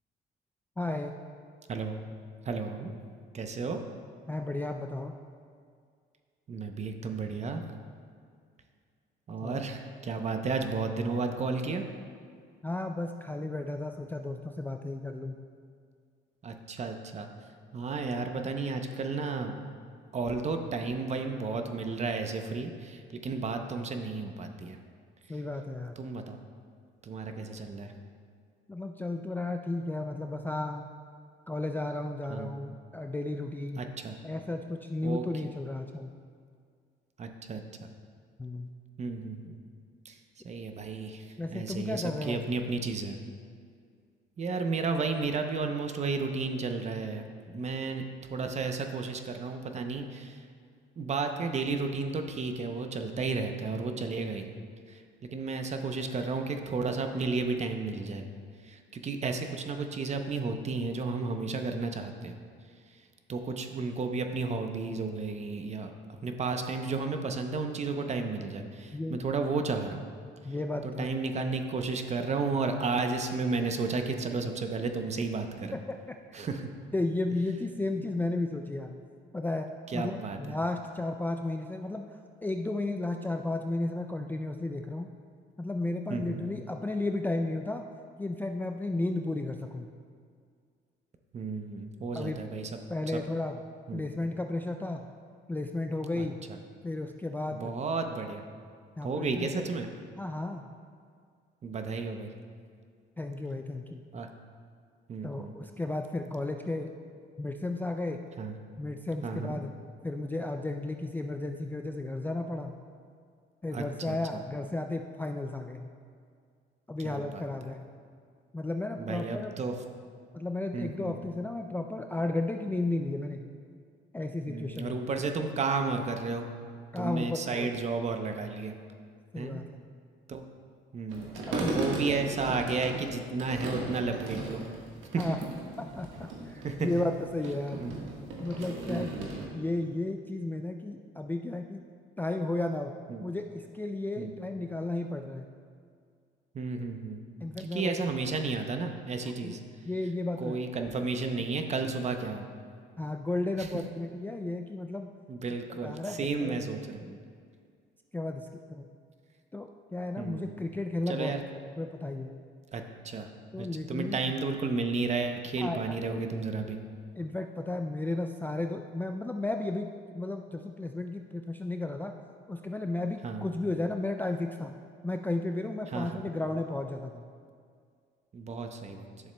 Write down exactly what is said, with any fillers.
हाय। Hello. Hello. कैसे हो? मैं बढ़िया, आप बताओ। मैं भी एकदम बढ़िया। और और क्या बात है, आज बहुत दिनों बाद कॉल किया? हाँ, बस खाली बैठा था, सोचा दोस्तों से बातें ही कर लूँ। अच्छा अच्छा। हाँ यार, पता नहीं आजकल ना, ऑल दो टाइम वाइम बहुत मिल रहा है ऐसे फ्री, लेकिन बात तुमसे नहीं हो पाती है। सही बात है यार। तुम बताओ, तुम्हारा कैसे चल रहा है? मतलब चल तो रहा है, ठीक है। मतलब बस हाँ, कॉलेज आ रहा हूँ, जा रहा हाँ। हूँ, डेली रूटीन। अच्छा। ऐसा कुछ न्यू तो नहीं ओके। चल रहा आजकल। अच्छा अच्छा। हम्म। हम्म हम्म हम्म। सही है भाई। वैसे ऐसे तुम ही है, क्या कर रहे हो सबकी अपनी आजकल? अपनी चीज़ें हैं। यार मेरा वही मेरा भी ऑलमोस्ट वही रूटीन चल रहा है। मैं थोड़ा सा ऐसा कोशिश कर रहा हूँ, पता नहीं, बात है डेली रूटीन तो ठीक है, वो चलता ही रहता है और वो चलेगा ही। लेकिन मैं ऐसा कोशिश कर रहा हूँ कि थोड़ा सा अपने लिए भी टाइम मिल जाए, क्योंकि ऐसे कुछ ना कुछ चीज़ें अपनी होती हैं जो हम हमेशा करना चाहते हैं। तो कुछ उनको भी अपनी हॉबीज़ हो गई या अपने पास टाइम जो हमें पसंद है, उन चीज़ों को टाइम मिल जाए। ये मैं थोड़ा वो चाह रहा हूँ। ये बात तो तो टाइम है। निकालने की कोशिश कर रहा हूँ, और आज इसमें मैंने सोचा कि चलो सबसे पहले तुमसे ही बात करूँ। ये ये चीज सेम चीज मैंने भी सोची यार। पता है, क्या मतलब बात है। लास्ट चार पांच महीने से, मतलब एक दो महीने, लास्ट चार पांच महीने से मैं कंटिन्यूअसली देख रहा हूँ। मतलब मेरे पास हम्म लिटरली अपने लिए भी टाइम नहीं होता कि इनफैक्ट मैं अपनी नींद पूरी कर सकूं। हम्म हम्म, हो अभी जाता है भाई, सब पहले सब। थोड़ा हम्म। प्लेसमेंट का प्रेशर था, प्लेसमेंट हो गई। अच्छा। फिर उसके बाद बहुत बढ़िया। हाँ, हो गई क्या प्लेसमेंट हो सच गई। में? हाँ हाँ। बधाई हो भाई। थैंक यू भाई, थैंक यू। आ, हम्म तो हम्म, उसके बाद फिर कॉलेज के मिड सेम्स आ गए। हाँ मिड सेम्स हाँ के हाँ। बाद फिर मुझे अर्जेंटली किसी इमरजेंसी की वजह से घर जाना पड़ा। फिर घर से अच्छा आया, अच्छा। घर से आते फाइनल्स आ गए। अभी क्या हालत खराब बात है। है। मतलब मैं ना भाई अब प्रॉपर, तो। मतलब मैंने हम्म एक दो हम्म। हफ्ते से ना, मैं प्रॉपर आठ घंटे की नींद नहीं ली है मैंने। ऐसी सिचुएशन हम्म, और है। ऊपर से तुम काम और कर रहे हो। काम तुमने ऊपर से कर। साइड जॉब और लगा लिए सही हैं। बात है। तो हम्म, अब वो भी ऐसा आ गया है कि जितना है उतना लपेट लो। हाँ। ये बात तो सही है यार। मतलब क्या है कि ये ये चीज में ना, कि अभी क्या है कि टाइम हो या ना हो, हम्म मुझे इसके लिए हम्म टाइम निकालना ही पड़ रहा है। हम्म हम्म, हम्म। इनफैक्ट मैं क्योंकि ऐसा वही, हमेशा नहीं आता ना, ऐसी चीज़ ये ये बात तो है। कोई कंफर्मेशन नहीं है कल सुबह क्या हो। हाँ, गोल्डन अपॉर्चुनिटी है ये, कि मतलब टाइम बिल्कुल आ रहा है, सेम मैं सोच रहा हूँ। इसके बाद स्किप करो। तो क्या है ना, मुझे हम्म, क्रिकेट खेलना चलो बहुत यार। पसंद है, तुम्हें पता ही है। अच्छा। तो अच्छा, तुम्हें लिटरली, टाइम तो बिल्कुल मिल नहीं रहा है, खेल हाँ पा नहीं यार। रहोगे तुम ज़रा भी। इनफैक्ट पता है, मेरे ना सारे दो, मैं मतलब मैं भी अभी, मतलब जब से प्लेसमेंट की प्रिपरेशन नहीं कर रहा था, उसके पहले मैं भी, हाँ कुछ भी हो जाए ना, मेरा टाइम फिक्स था। मैं कहीं पे भी रहूँ, मैं हाँ पाँच हाँ। बजे ग्राउंड में पहुंच जाता था। बहुत सही, बहुत सही।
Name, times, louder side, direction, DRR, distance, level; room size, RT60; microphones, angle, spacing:
voice 1, 0.8-1.1 4.3-5.2 9.4-9.6 12.6-15.4 25.3-26.0 28.7-30.9 31.5-33.8 34.2-36.2 38.4-38.7 41.4-42.4 68.9-69.2 70.4-71.1 75.9-76.5 76.9-79.0 79.3-82.1 82.4-85.1 85.6-87.8 88.2-89.9 92.1-92.4 92.9-93.6 93.9-95.1 95.5-96.4 96.8-97.8 99.0-99.6 100.2-100.7 103.2-104.0 105.2-106.9 107.4-108.2 108.8-109.7 110.0-112.8 113.6-115.9 116.9-117.9 118.5-119.5 120.3-123.5 124.1-125.0 126.9-127.8 129.3-129.6 131.5-131.8 135.2-135.4 135.8-137.9 138.4-141.8 142.2-142.9 143.2-145.5 147.4-147.9 149.4-149.6 149.8-150.6 153.0-155.1 155.8-156.6 157.1-157.2 158.1-158.9 159.5-161.3 161.8-162.4 163.5-164.3 165.6-165.9 167.2-169.9 170.1-172.1 172.5-174.7 175.0-177.3, left 2 dB, 10° left, 4 dB, 0.3 m, -33 dB
voice 2, 2.4-2.9 3.3-3.8 6.5-7.6 9.3-11.8 16.4-17.3 17.7-19.6 20.1-24.8 26.0-26.4 27.0-27.9 32.3-32.5 33.8-34.2 35.0-35.2 37.2-37.9 39.0-39.6 40.0-40.2 40.4-43.2 44.4-48.0 48.3-50.4 51.0-54.5 54.9-58.2 58.6-62.3 63.3-70.0 70.8-75.8 76.3-76.7 79.9-80.4 86.1-86.4 91.3-92.7 93.1-93.2 93.9-94.0 96.1-96.3 97.5-98.4 99.0-99.9 101.6-102.3 104.1-104.3 105.1-105.5 108.4-108.6 109.2-109.6 113.7-114.4 117.0-117.4 119.0-119.7 120.7-121.1 124.5-126.5 127.0-128.7 129.4-129.6 130.3-130.4 130.9-134.6 135.1-135.2 136.6-136.9 137.8-137.9 138.9-139.5 143.1-143.2 144.2-144.3 146.5-147.2 147.6-149.6 150.4-152.5 153.6-153.7 155.3-157.0 160.2-160.6 161.1-161.4 162.7-163.3 163.6-166.8 173.2-173.4 175.9-176.2 178.3-179.1, right 4 dB, 35° right, 6 dB, 0.7 m, -33 dB
sound 1, 131.1-139.5, right 2 dB, 90° right, 1.4 m, -37 dB
10.5 x 7.0 x 2.2 m, 2.1 s
cardioid pair, 95°, 19 cm